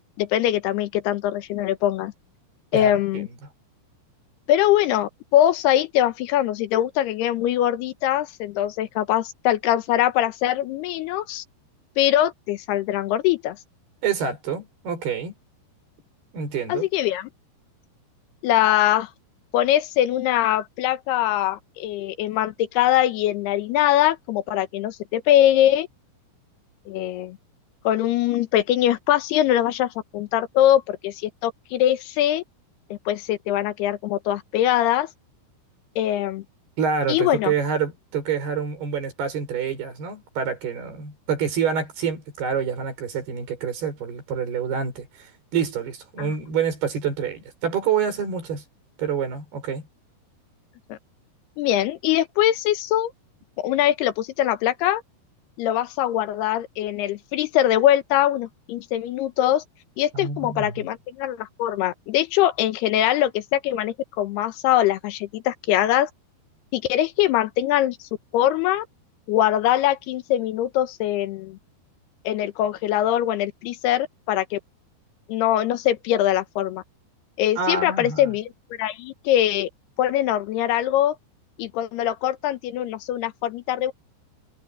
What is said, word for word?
depende que también qué tanto relleno le pongas. Claro, Em, entiendo. pero bueno, vos ahí te vas fijando, si te gusta que queden muy gorditas, entonces capaz te alcanzará para hacer menos, pero te saldrán gorditas. Exacto, ok, Así entiendo. que bien, las pones en una placa eh, enmantecada y enharinada, como para que no se te pegue, eh, con un pequeño espacio, no las vayas a juntar todo, porque si esto crece, después se te van a quedar como todas pegadas. Em, Claro, y tengo que bueno, dejar, tengo que dejar un, un buen espacio entre ellas, ¿no? Para que no, porque si van a siempre, claro, ellas van a crecer, tienen que crecer por el, por el leudante. Listo, listo, un buen espacito entre ellas. Tampoco voy a hacer muchas, pero bueno, ok. bien, y después eso, una vez que lo pusiste en la placa, lo vas a guardar en el freezer de vuelta unos quince minutos y esto es como para que mantengan la forma. De hecho, en general, lo que sea que manejes con masa o las galletitas que hagas, si querés que mantengan su forma, guardala quince minutos en, en el congelador o en el freezer para que no, no se pierda la forma. Eh, siempre aparecen Ah, videos por ahí que ponen a hornear algo y cuando lo cortan tiene, no sé, una formita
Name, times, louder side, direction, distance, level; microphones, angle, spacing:
voice 1, 0.2-2.1 2.7-3.3 4.5-11.4 12.0-13.6 16.7-17.3 18.4-19.1 19.5-25.9 26.9-27.4 27.8-32.4 32.9-35.1 36.0-36.4 37.1-37.5 46.2-46.3 50.9-51.0 51.6-53.1 53.6-55.0 55.6-59.6 60.0-66.1 66.7-68.0 68.3-68.9 69.3-71.6 72.3-74.6 75.3-76.8 77.4-78.5 78.8-79.7 80.0-81.2 81.6-83.9, left 12 dB, 80° left, 3.0 m, -22 dB
voice 2, 2.7-3.2 14.0-15.3 16.3-16.9 36.8-48.6 49.0-49.8 60.1-60.7 77.6-78.3, right 7 dB, 70° right, 8.1 m, -27 dB
omnidirectional pair, 4.7 m